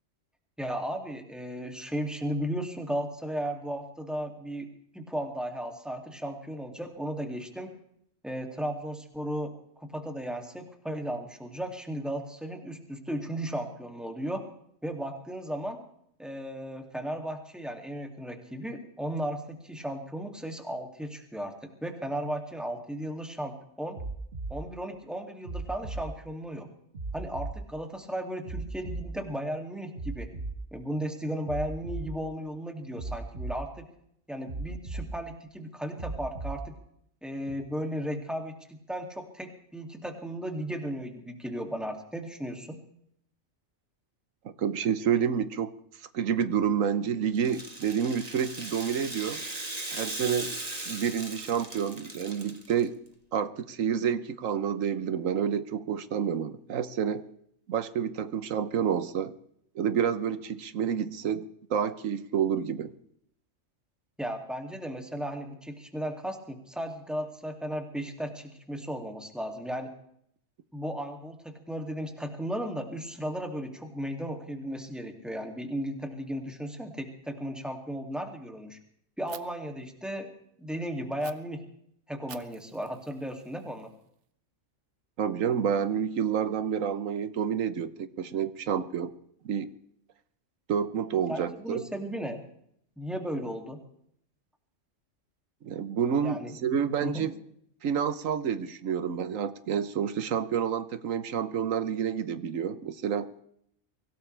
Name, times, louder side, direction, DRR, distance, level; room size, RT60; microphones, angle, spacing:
voice 1, 0.6-7.7 8.2-14.4 14.8-15.8 16.2-24.0 24.5-26.7 27.1-30.3 30.7-33.8 34.3-36.7 37.2-38.6 38.9-42.8 64.2-69.9 70.7-78.8 79.2-80.3 80.6-81.7 82.1-83.9 91.3-92.4 93.0-93.8 96.2-96.5 97.0-97.3, equal, ahead, 3 dB, 2.4 m, -35 dB
sound 1, 23.9-24.5 25.4-26.0 26.9-27.5 28.4-29.0 30.0-30.5 31.5-32.0 33.0-33.6 34.5-35.1 36.0-36.6 37.5-37.6, right 3 dB, 45° right, 1.7 m, -36 dB
voice 2, 44.4-45.7 46.0-49.4 49.9-50.6 50.8-52.9 53.3-57.3 57.7-59.3 59.7-62.9 85.2-89.1 89.4-89.7 90.7-91.8 95.6-97.3 97.8-103.3, right 8 dB, 85° right, 13 dB, 1.3 m, -29 dB
Rattle (instrument), 47.3-52.8, right 2 dB, 30° right, 2.0 m, -38 dB
Fire, 79.3-79.4 81.2-81.3 82.3-84.2, right 7 dB, 65° right, 1.3 m, -49 dB
24.0 x 17.5 x 3.3 m, 0.71 s
omnidirectional pair, 1.3 m